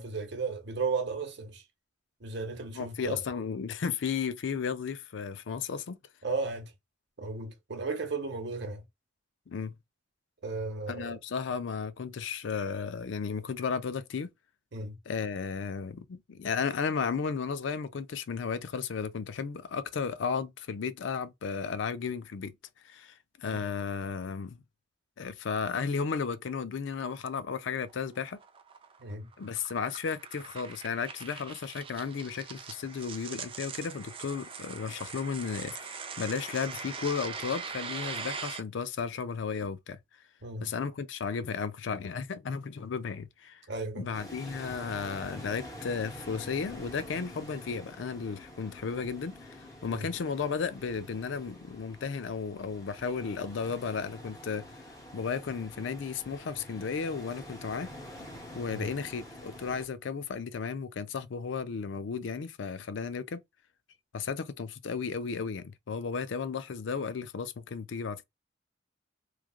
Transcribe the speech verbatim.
زي كده بيضربوا بعض، اه بس مش مش زي اللي انت هو بتشوفه في بتاع. اصلا في في رياضة دي في في مصر اصلا؟ اه عادي، موجود، والامريكان فوتبول موجوده كمان. مم. انا آه. بصراحة ما كنتش آه، يعني ما كنتش بلعب رياضة كتير. مم. آه، يعني انا انا عموما وانا صغير ما كنتش من هواياتي خالص الرياضة، كنت احب اكتر اقعد في البيت العب آه، العاب جيمنج في البيت. مم. آه، فاهلي هم اللي كانوا ودوني ان انا اروح العب. اول حاجة لعبتها سباحة، مم. بس ما عادش فيها كتير خالص. يعني لعبت سباحة بس عشان كان عندي مشاكل في الصدر وجيوب الأنفية وكده، فالدكتور رشح لهم إن بلاش لعب فيه كورة أو تراب، خليها سباحة عشان توسع الشعب الهوائية وبتاع. بس مم. أنا ما كنتش عاجبها، أنا ما كنتش عاجبها يعني أنا ما كنتش حاببها يعني. ايوه. بعديها لعبت فروسية، وده كان حبا فيها بقى، أنا اللي كنت حاببها جدا. وما مم. كانش الموضوع بدأ ب- بإن أنا ممتهن أو أو بحاول أتدربها، لا أنا كنت بابايا كان في نادي سموحة في اسكندرية وأنا كنت معاه، مم. ولقينا خيل قلت له عايز اركبه، فقال لي تمام، وكان صاحبه هو اللي موجود يعني فخلانا نركب. فساعتها كنت مبسوط قوي قوي قوي يعني، فهو بابايا تقريبا لاحظ ده وقال لي خلاص ممكن تيجي بعد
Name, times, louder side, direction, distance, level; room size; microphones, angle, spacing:
voice 1, 0.0-1.6 2.2-3.2 6.2-6.7 7.2-8.8 10.4-11.1 14.7-14.9 23.5-23.7 29.0-29.3 40.4-40.7 43.7-44.1 49.9-50.1 58.7-58.9, right 4 dB, 65° right, 1.0 m, -35 dB
voice 2, 2.7-6.0 9.5-9.8 10.9-14.3 15.1-22.5 22.8-24.6 25.2-28.4 29.4-40.0 40.6-43.6 44.0-54.6 55.1-57.9 58.5-63.4 64.1-68.2, left 5 dB, 70° left, 0.4 m, -34 dB
sound 1, 27.9-38.6, right 5 dB, 30° right, 0.4 m, -42 dB
sound 2, 44.1-59.9, left 1 dB, 20° left, 1.0 m, -47 dB
3.2 x 2.4 x 2.4 m
head